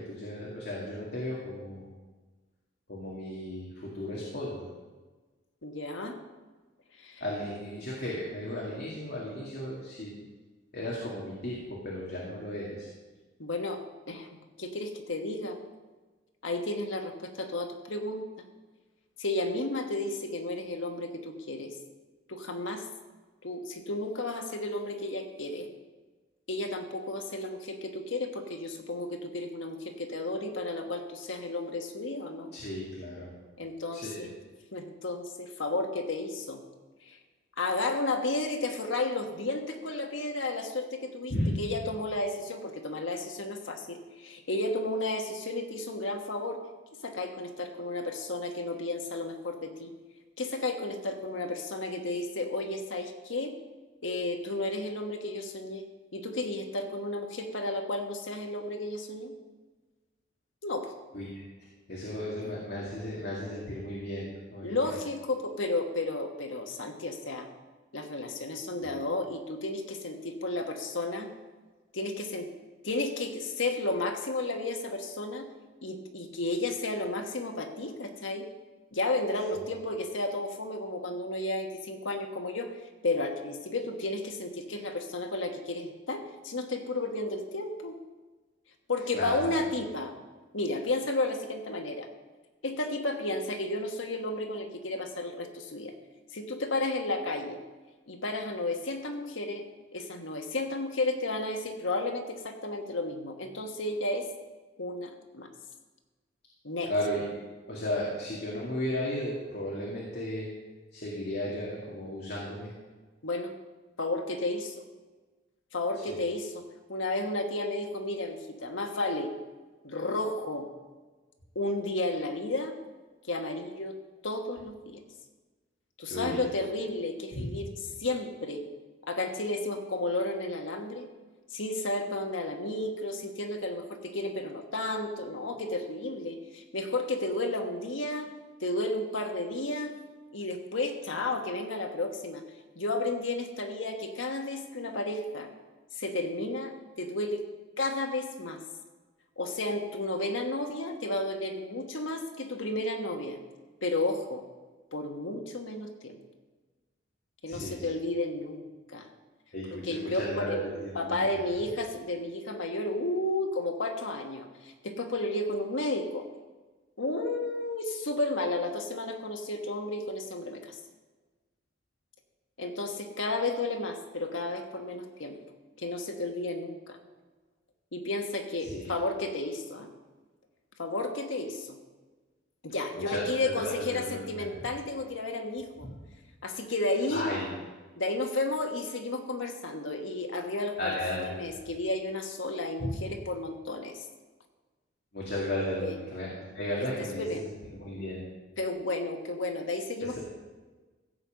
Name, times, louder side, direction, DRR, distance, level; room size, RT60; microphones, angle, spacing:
voice 1, 0.0-1.9 2.9-4.6 7.2-10.2 10.7-12.9 32.5-33.3 33.9-34.3 41.3-41.6 61.1-61.3 61.9-64.8 68.8-68.9 89.1-89.5 106.9-110.5 110.9-112.7 116.0-116.2 126.1-126.5 127.3-127.6 157.5-157.9 159.5-161.2 178.6-178.9 183.0-184.5 185.8-185.9 187.1-187.5 190.8-191.3 192.8-193.0 195.1-197.5 197.7-198.2 200.0-200.2, left 1 dB, 55° left, -5 dB, 2.2 m, -34 dB
voice 2, 5.6-6.2 7.0-7.2 13.4-14.3 14.6-15.6 16.4-18.3 19.2-21.7 22.3-22.9 23.4-25.7 26.5-32.5 33.6-34.3 34.7-36.6 37.1-37.2 37.6-41.3 41.6-46.6 47.0-49.9 50.4-53.6 54.0-55.8 56.1-59.3 60.6-60.9 64.6-67.5 67.9-71.3 71.9-72.5 72.8-75.5 75.8-78.5 78.9-82.7 83.0-88.0 88.9-90.1 90.5-92.1 92.6-95.9 96.3-97.6 98.1-99.6 99.9-104.3 104.8-105.5 106.6-106.9 113.2-113.5 114.0-114.8 115.7-119.3 119.8-120.7 121.5-122.7 123.2-124.0 124.2-125.0 126.0-127.7 128.0-128.6 129.0-131.1 131.5-138.3 138.6-139.9 140.3-142.4 142.7-145.5 145.9-147.5 147.8-148.6 149.4-153.4 153.8-154.4 154.9-156.2 157.4-159.1 159.7-166.3 167.0-170.8 172.6-175.4 175.8-177.0 177.9-179.9 180.8-181.8 182.6-185.9 186.4-187.3 188.0-191.0 191.3-194.0 195.8-196.0 197.1-197.4 198.6-200.2, left 2 dB, 85° left, 5 dB, 1.4 m, -32 dB
15.5 x 5.4 x 7.6 m, 1.3 s
head